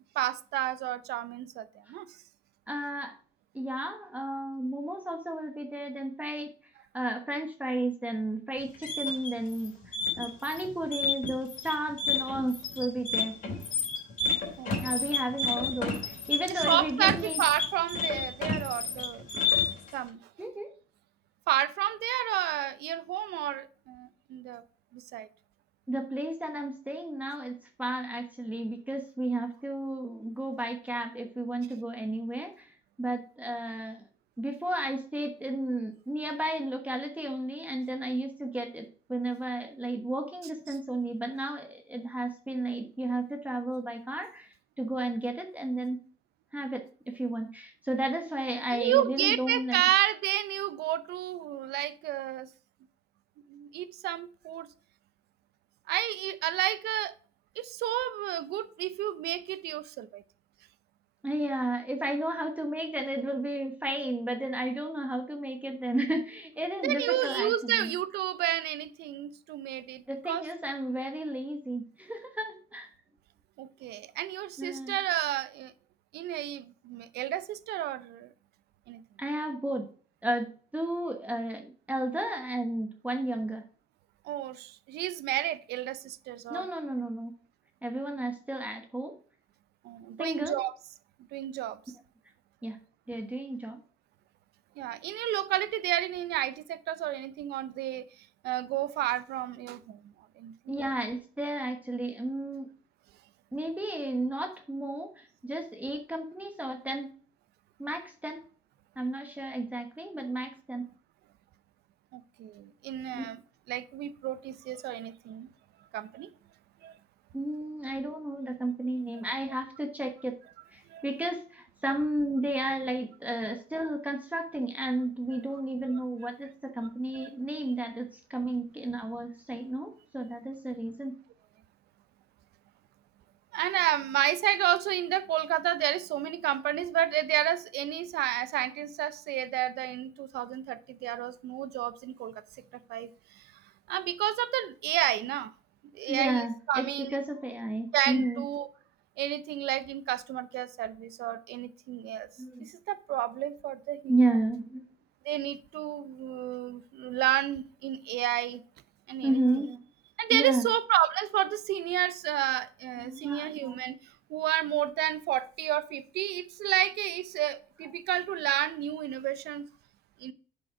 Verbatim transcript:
pastas or chow होते हैं ना? Uh, yeah, uh, momos also will be there, then fried uh, French fries, then fried chicken, then uh, pani puri, those chaats and all will be there. I'll be having all those. Even though shops are the far from there, there or the some mm-hmm. far from there, or your home or uh, in the beside. The place that I'm staying now, it's far actually because we have to go by cab if we want to go anywhere. But uh, before I stayed in nearby locality only, and then I used to get it whenever I- like walking distance only. But now it has been like you have to travel by car to go and get it, and then have it if you want. So that is why I You really get a don't like. car, then you go to like uh, eat some foods. I eat- I like uh, it's so uh, good if you make it yourself. I think. Yeah, if I know how to make, then it will be fine. But then I don't know how to make it, then it is Then you difficult use the actually. YouTube and anything to make it The thing because is, I'm very lazy. okay. And your sister, Yeah. uh, in a elder sister or anything? I have both, uh, two uh, elder and one younger. Oh, sh- she's married, elder sisters No, or no, no, no, no. Everyone are still at home, uh, doing single. jobs, doing jobs. Yeah, they're doing job. Yeah, in your locality, they are in any I T sectors or anything, or they uh, go far from your home or anything. Yeah, it's there actually. Um, maybe not more, just eight companies or ten, max ten. I'm not sure exactly, but max ten. Okay, in uh, like Wipro, T C S or anything company. Mm, I don't know the company name. I have to check it because some they are like uh, still constructing and we don't even know what is the company name that is coming in our site. No, so that is the reason. And uh, my side also in the Kolkata, there is so many companies, but uh, there is any sci- scientists that say that the, in two thousand thirty there was no jobs in Kolkata sector five uh, because of the A I. Na A I is Yeah, it's coming, because of A I. can Mm-hmm. do anything like in customer care service or anything else. This is the problem for the human. Yeah. They need to uh, learn in A I and anything. Mm-hmm. And there is Yeah. so problems for the seniors, uh, uh, senior human who are more than forty or fifty. It's like uh, it's uh, typical to learn new innovations in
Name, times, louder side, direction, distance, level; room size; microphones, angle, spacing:
voice 1, 0.1-2.1 14.6-14.7 16.5-19.6 19.9-20.2 21.5-24.6 24.9-25.3 40.7-40.8 48.7-52.5 53.5-54.7 55.9-57.1 57.6-60.2 66.8-70.4 73.6-75.7 76.1-78.3 78.9-79.0 84.2-86.7 89.8-90.7 91.3-91.8 94.8-98.1 98.4-100.0 100.4-100.5 112.1-113.4 113.7-115.5 115.9-116.3 116.8-116.9 120.9-121.0 127.1-127.3 133.5-142.3 142.9-143.1 143.4-143.5 143.9-145.5 145.9-147.1 147.9-148.7 149.2-152.3 152.6-154.3 155.2-158.6 159.1-159.4 160.2-164.0 164.3-169.6 170.2-170.3, right 14 dB, 75° right, 0.7 m, -30 dB
voice 2, 2.7-3.1 3.5-6.5 6.9-13.3 14.8-17.4 20.4-20.7 25.9-34.0 34.4-46.0 46.5-46.9 47.1-49.8 61.2-67.9 70.1-72.9 74.6-75.0 79.2-79.9 80.2-83.6 86.5-87.3 87.8-89.1 90.2-90.6 92.6-92.8 93.1-93.8 100.7-102.7 103.5-107.1 107.8-108.4 109.0-110.9 113.1-113.3 117.3-120.4 120.7-131.2 146.1-148.4 152.4-152.7 154.1-154.9 159.2-159.8 160.3-160.7 163.0-163.8, right 1 dB, 10° right, 1.2 m, -33 dB
sound 1, 8.6-19.9, left 4 dB, 50° left, 3.0 m, -30 dB
7.6 x 5.4 x 4.8 m
cardioid pair, 110°, 17 cm